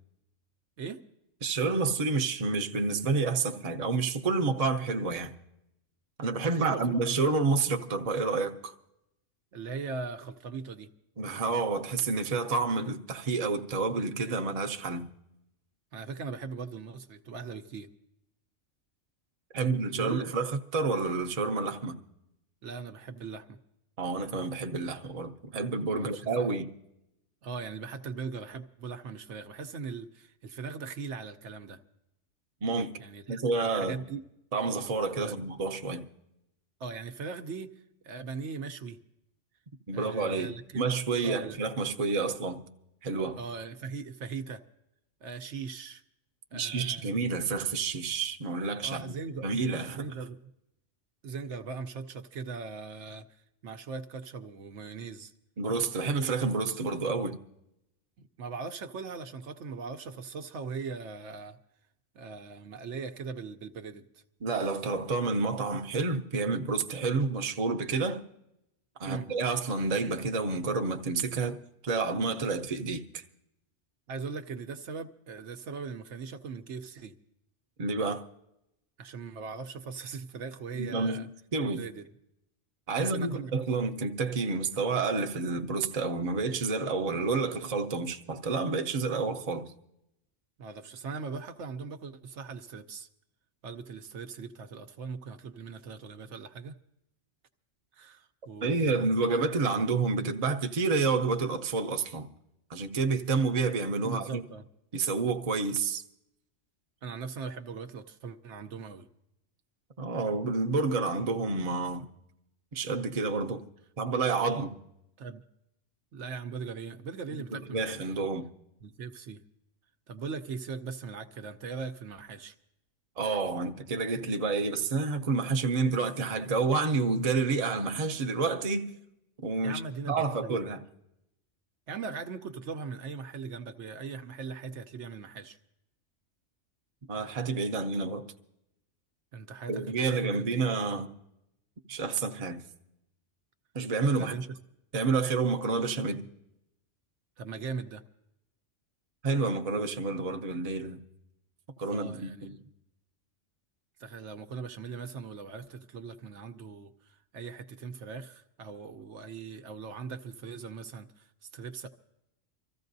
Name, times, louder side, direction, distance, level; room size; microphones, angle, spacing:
voice 1, 1.4-5.3 6.2-8.7 11.2-15.1 19.5-22.0 24.0-26.7 32.6-32.9 33.3-34.0 34.5-36.1 39.9-40.5 40.7-42.7 43.0-43.4 46.5-49.1 49.4-50.0 55.6-57.4 64.4-68.2 69.0-73.2 77.8-78.2 80.8-81.8 82.9-89.7 98.6-102.3 102.7-104.4 104.9-106.0 110.0-112.1 112.7-113.7 114.0-114.8 117.5-118.5 123.2-128.9 129.4-129.8 130.1-130.8 137.1-138.2 139.7-141.1 141.9-142.6 143.7-144.3 144.9-146.2 149.2-151.0 151.8-152.6, right 4 dB, 35° right, 0.7 m, -29 dB
voice 2, 6.7-7.2 9.5-10.9 15.9-17.9 19.6-20.2 22.6-23.6 26.0-26.5 27.4-31.8 33.0-34.2 35.2-35.3 36.8-39.0 39.9-40.9 41.2-41.6 43.4-44.6 45.2-46.0 46.5-47.1 48.8-49.5 49.9-50.5 51.2-55.3 58.2-61.6 62.1-64.2 69.0-69.3 74.1-77.2 79.0-81.3 81.8-82.1 83.0-83.5 90.6-93.1 93.6-96.8 97.9-99.2 104.0-104.7 107.0-109.1 115.2-115.4 116.1-118.2 118.8-119.4 120.1-122.5 129.6-130.7 131.9-135.6 139.3-140.5 144.2-144.4 147.4-148.0 151.9-152.5 154.0-161.9, right 5 dB, 75° right, 1.0 m, -40 dB
25.5 x 14.5 x 2.6 m
omnidirectional pair, 1.2 m